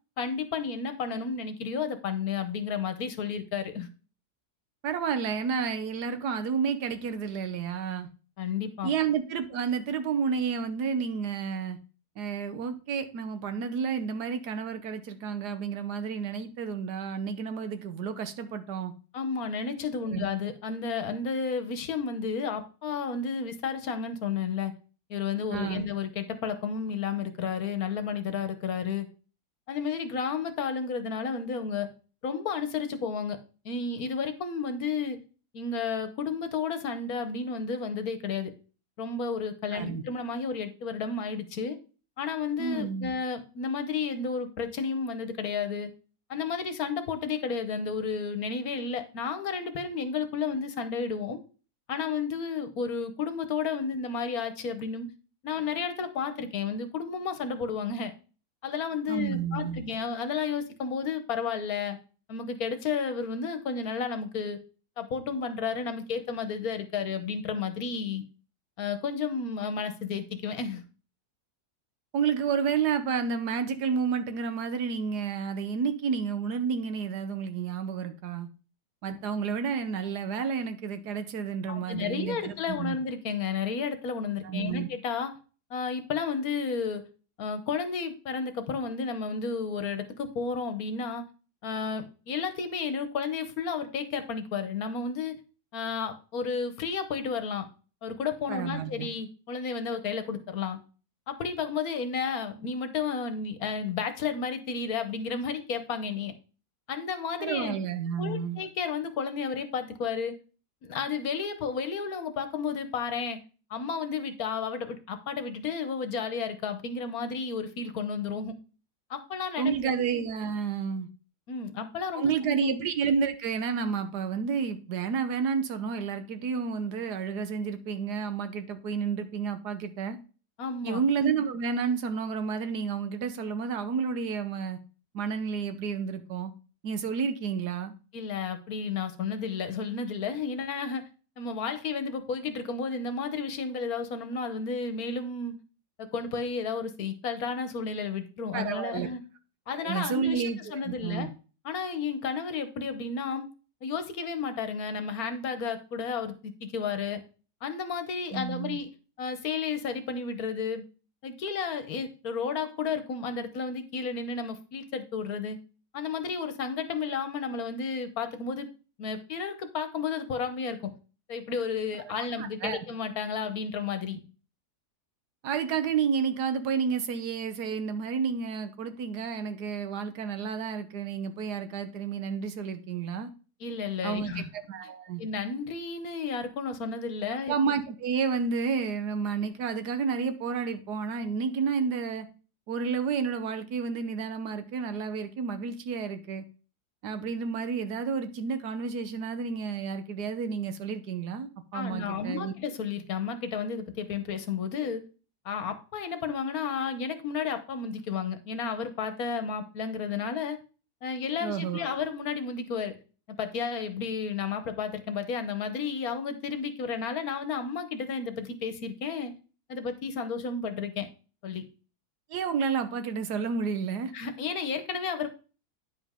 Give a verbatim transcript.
கண்டிப்பா நீ என்ன பண்ணணும்னு நெனைக்கிறியோ அத பண்ணு அப்படிங்கிற மாதிரி சொல்லியிருக்காரு. பரவால்ல. ஏன்னா எல்லாருக்கும் அதுவுமே கிடைக்கிறது இல்ல இல்லையா? கண்டிப்பா. ஏன் அந்த திருப்பு அந்த திருப்பு முனைய வந்து நீங்க அ ஓகே நம்ம பண்ணதுல இந்த மாரி கணவர் கிடைச்சிருக்காங்க அப்படிங்கிற மாதிரி நினைத்தது உண்டா? அன்னைக்கு நம்ம இதுக்கு இவ்ளோ கஷ்டப்பட்டோம். ஆமா நெனச்சது உண்டு. அது அந்த அந்த விஷயம் வந்து அப்பா வந்து விசாரிச்சாங்கன்னு சொன்னேன்ல. இவரு வந்து ஒரு ஆ. எந்த ஒரு கெட்ட பழக்கமும் இல்லாம இருக்கிறாரு. நல்ல மனிதரா இருக்கிறாரு. அந்த மாதிரி கிராமத்து ஆளுங்கிறதுனால வந்து அவங்க ரொம்ப அனுசரிச்சு போவாங்க. இ இதுவரைக்கும் வந்து எங்க குடும்பத்தோட சண்டை அப்படின்னு வந்து வந்ததே கிடையாது. ரொம்ப ஒரு கல்யாணம் பாருங்க. திருமணமாகி ஒரு எட்டு வருடம் ஆயிடுச்சு. ஆனா வந்து ம். அ இந்த மாதிரி எந்த ஒரு பிரச்சனையும் வந்தது கிடையாது. அந்த மாதிரி சண்டை போட்டதே கிடையாது. அந்த ஒரு நினைவே இல்ல. நாங்க ரெண்டு பேரும் எங்களுக்குள்ள வந்து சண்டையிடுவோம். ஆனா வந்து ஒரு குடும்பத்தோட வந்து இந்த மாரி ஆச்சு அப்டின்னும் நான் நெறைய இடத்துல பார்த்துருக்கேன். வந்து குடும்பமா சண்டை போடுவாங்க. அதெல்லாம் வந்து ஆமாங்க. பார்த்துருக்கேன். அ அதெல்லாம் யோசிக்கும்போது பரவால்ல. நமக்கு கிடைச்சவர் வந்து கொஞ்சம் நல்லா நமக்கு சப்போர்ட்டும் பண்றாரு. நமக்கு ஏத்த மாதிரி தான் இருக்காரு அப்டின்ற மாதிரி அ கொஞ்சம் ம மனசு தேத்திக்குவேன். உங்களுக்கு ஒரு வேள அப்ப அந்த மேஜிக்கல் மூமெண்ட்ங்கிற மாதிரி நீங்க அத என்னைக்கு நீங்க உணர்ந்தீங்கன்னு ஏதாவது உங்களுக்கு ஞாபகம் இருக்கா? மத்தவங்கள விட நல்ல வேளை எனக்கு இது கிடைச்சதுன்ற அது மாதிரி நெறைய இந்த இடத்துல திருப்புமுனை. உணர்ந்திருக்கேங்க. நெறைய இடத்துல உணர்ந்திருக்கேன். என்ன ஆ. கேட்டா, அ இப்பலாம் வந்து அ குழந்தை பிறந்தக்கப்புறம் வந்து நம்ம வந்து ஒரு இடத்துக்கு போறோம் அப்டின்னா, அ எல்லாத்தையுமே என்னோட குழந்தைய ஃபுல்லா அவர் டேக் கேர் பண்ணிக்குவாரு. நம்ம வந்து அ ஒரு ஃப்ரீயா போயிட்டு வரலாம். அவர் கூட போனோம்னா, பரவால்ல. சரி குழந்தைய வந்து அவர் கையில குடுத்துரலாம். அப்படின்னு பார்க்கும்போது, "என்ன நீ மட்டும் நீ அ பேச்சுலர் மாரி திரியிற" அப்படிங்கிற மாரி கேட்பாங்க என்னைய. அந்த மாதிரி பரவால்ல. ஆ. ஃபுல் டேக் கேர் வந்து குழந்தைய அவரே பார்த்துக்குவாரு. அது வெளிய போ வெளிய உள்ளவங்க பார்க்கும்போது பாரேன், அம்மா வந்து விட்டு அவட்ட விட் அப்பாட்ட விட்டுட்டு இவ ஜாலியா இருக்கா அப்படிங்கிற மாதிரி ஒரு ஃபீல் கொண்டு வந்துரும். அப்பலாம் உங்களுக்கு நெனப்பேன். அது ஆ. ம். அப்பலாம் ரொம்ப உங்களுக்கு அது எப்படி இருந்திருக்கு? ஏன்னா நம்ம அப்ப வந்து வேணாம் வேணான்னு சொன்னோம். எல்லார்கிட்டயும் வந்து அழுக செஞ்சிருப்பீங்க. அம்மா கிட்ட போய் நின்றுப்பீங்க, அப்பா கிட்ட. ஆமா. இவங்கள தான் நம்ம வேணான்னு சொன்னோங்கிற மாதிரி நீங்க அவங்க கிட்ட சொல்லும்போது, அவங்களுடைய ம மனநிலை எப்படி இருந்திருக்கும்? நீங்க சொல்லியிருக்கீங்களா? இல்ல அப்படி நான் சொன்னதில்ல சொன்னதில்ல. ஏன்னா நம்ம வாழ்க்கை வந்து இப்ப போய்க்கிட்டு இருக்கும்போது, இந்த மாதிரி விஷயங்கள் ஏதாவது சொன்னோம்னா, அது வந்து மேலும் கொண்டு போய் ஏதாவது ஒரு இக்கட்டான சூழ்நிலையில விட்டுரும். அதனால பரவால்ல. அதனால அந்த அந்த சூழ்நிலையை விஷயத்த புரிஞ்சு சொன்னதில்ல. ஆ. ஆனா என் கணவர் எப்படி அப்டின்னா, யோசிக்கவே மாட்டாருங்க. நம்ம ஹேண்ட் பேக்க கூட அவரு திட்டிக்குவாரு. அந்த மாதிரி அந்த மாரி ம். அ சேலைய சரி பண்ணி விடுறது. கீழ எ ரோடா கூட இருக்கும். அந்த இடத்துல வந்து கீழ நின்னு நம்ம ஃப்ளீட்ஸ் எடுத்து விடுறது. அந்த மாதிரி ஒரு சங்கட்டம் இல்லாம நம்மள வந்து பார்த்துக்கும்போது, ம பிறருக்கு பார்க்கும்போது அது பொறாமையா இருக்கும். இப்படி ஒரு ஆள் நமக்கு கிடைக்க மாட்டாங்களா? அப்படின்ற மாதிரி. அதுக்காக நீங்க என்னைக்காவது போய் நீங்க செய்ய செய் இந்த மாரி நீங்க குடுத்தீங்க. எனக்கு வாழ்க்கை நல்லா தான் இருக்கு. நீங்க போய் யாருக்காவது திரும்பி நன்றி சொல்லியிருக்கீங்களா? இல்ல, இல்ல. அவங்க கிட்ட நன்றின்னு யாருக்கும் நான் சொன்னதில்ல. அப்பா, அம்மா கிட்டயே வந்து நம்ம அன்னைக்கு அதுக்காக நெறைய போராடியிருப்போம். ஆனா இன்னைக்குன்னா இந்த ஓரளவு என்னோட வாழ்க்கை வந்து நிதானமா இருக்கு. நல்லாவே இருக்கு. மகிழ்ச்சியா இருக்கு. அப்படின்ற மாரி ஏதாவது ஒரு சின்ன கான்வர்சேஷனாவது நீங்க யார்கிட்டயாவது நீங்க சொல்லியிருக்கீங்களா? அப்பா, ஆ அம்மா நான் கிட்ட, அம்மா கிட்ட வீட்ல? சொல்லியிருக்கேன். அம்மா கிட்ட வந்து இத பத்தி எப்பயும் பேசும்போது, அ அப்பா என்ன பண்ணுவாங்கன்னா, எனக்கு முன்னாடி அப்பா முந்திக்குவாங்க. ஏன்னா, அவர் பார்த்த மாப்பிள்ளைங்கிறதுனால, அ எல்லா ஓஹோ! விஷயத்துலயும் அவரு முன்னாடி முந்திக்குவாரு. "பாத்தியா எப்படி நான் மாப்பிள பார்த்துருக்கேன் பாத்தியா?" அந்த மாதிரி அவங்க திரும்பிக்கிறனால, நான் வந்து அம்மா கிட்ட தான் இத பத்தி பேசியிருக்கேன். அத பத்தி சந்தோஷமும் பட்டுருக்கேன் சொல்லி. ஏன் உங்களால அப்பா கிட்ட சொல்ல முடியல? ஏன்னா ஏற்கனவே அவர்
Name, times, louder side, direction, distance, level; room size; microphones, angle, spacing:
voice 1, 0.2-3.9 8.4-8.9 19.1-24.7 25.1-29.1 29.7-31.9 32.2-33.4 33.6-35.2 35.5-38.5 39.0-41.8 42.2-45.9 46.3-51.4 51.9-55.1 55.4-58.1 58.6-62.0 62.3-64.6 65.0-68.2 68.8-70.8 81.7-85.3 85.7-87.0 87.4-91.2 91.6-95.4 95.7-97.7 98.0-100.8 101.3-106.3 106.9-107.8 108.2-110.3 110.8-113.4 113.7-118.5 119.1-119.9 121.5-122.7 130.6-131.0 138.1-141.0 141.4-145.5 146.0-149.2 149.7-151.3 151.6-153.5 153.8-157.2 157.6-158.9 159.2-160.8 161.2-165.6 165.9-168.7 169.0-170.9 171.3-174.2 183.6-184.5 185.2-187.5 201.7-205.0 205.4-210.6 211.0-212.9 213.4-219.3 219.7-221.1 221.4-221.6 224.1-225.3, left 5 dB, 65° left, 1.4 m, -32 dB
voice 2, 4.8-8.1 8.8-11.8 12.2-18.9 20.1-20.3 25.5-25.9 39.7-40.0 42.6-43.1 59.1-59.8 72.1-78.5 79.0-83.0 84.4-84.9 98.5-99.1 107.4-108.6 119.6-121.1 122.1-130.2 130.8-134.8 135.1-136.5 136.8-137.9 148.5-149.1 149.7-151.3 158.3-158.8 172.0-172.8 175.4-183.3 184.0-185.2 187.5-192.3 192.7-196.4 197.0-202.5 211.4-211.9 222.3-224.1, right 6 dB, 85° right, 1.5 m, -30 dB
9.6 x 5.2 x 3.6 m
omnidirectional pair, 1.7 m